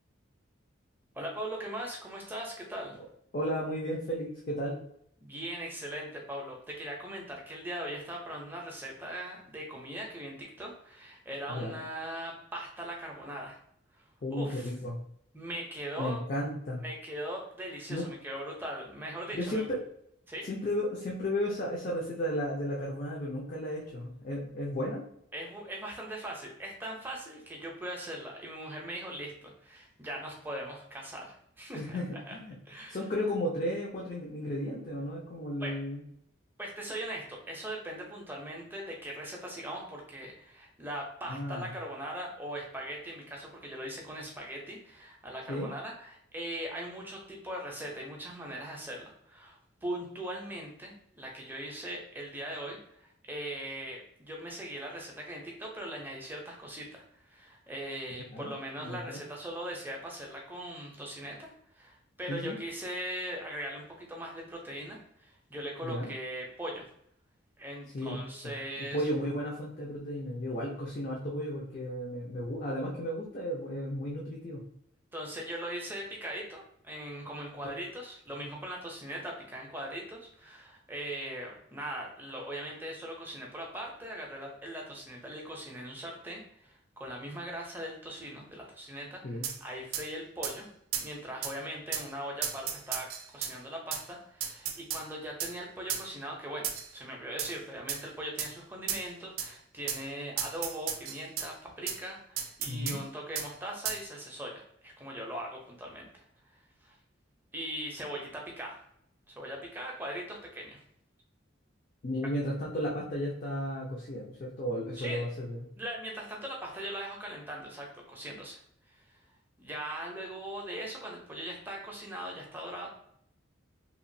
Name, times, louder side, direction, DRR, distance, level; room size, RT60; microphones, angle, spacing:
voice 1, 1.1-3.0 5.2-13.6 13.9-14.0 14.3-14.7 15.3-16.2 16.8-19.7 20.3-20.4 25.3-32.0 32.3-32.4 32.7-33.0 35.6-35.7 36.6-66.8 67.6-69.1 75.1-90.7 91.0-93.1 93.3-106.1 106.8-107.0 107.5-108.8 109.3-110.8 115.0-115.2 115.8-118.6 118.9-119.2 119.6-122.9, right 1 dB, 10° right, -1 dB, 0.6 m, -40 dB
voice 2, 3.3-4.8 11.5-11.8 14.2-15.0 16.0-16.8 17.9-18.1 19.3-19.8 20.4-25.0 31.7-32.6 32.9-36.0 41.3-41.7 45.5-45.7 58.3-59.2 62.3-62.6 65.8-66.1 67.9-68.2 68.8-74.6 89.2-89.5 102.7-103.0 112.0-115.7, equal, 45° left, -2 dB, 0.5 m, -34 dB
Hi-Hat Metallic Rhytm Techno, 89.4-89.6 89.9-90.1 90.4-90.6 90.9-91.1 91.4-91.5 91.9-92.1 92.4-93.5 93.9-94.0 94.4-95.0 95.4-95.5 95.9-96.1 96.6-96.9 97.4-97.5 97.9-98.0 98.4-98.5 98.9-99.0 99.4-99.5 99.9-100.0 100.4-101.5 101.9-102.0 102.4-103.0 103.4-103.5 103.8-104.0, right 8 dB, 90° right, 0.4 m, -34 dB
2.9 x 2.4 x 2.6 m, 0.70 s
head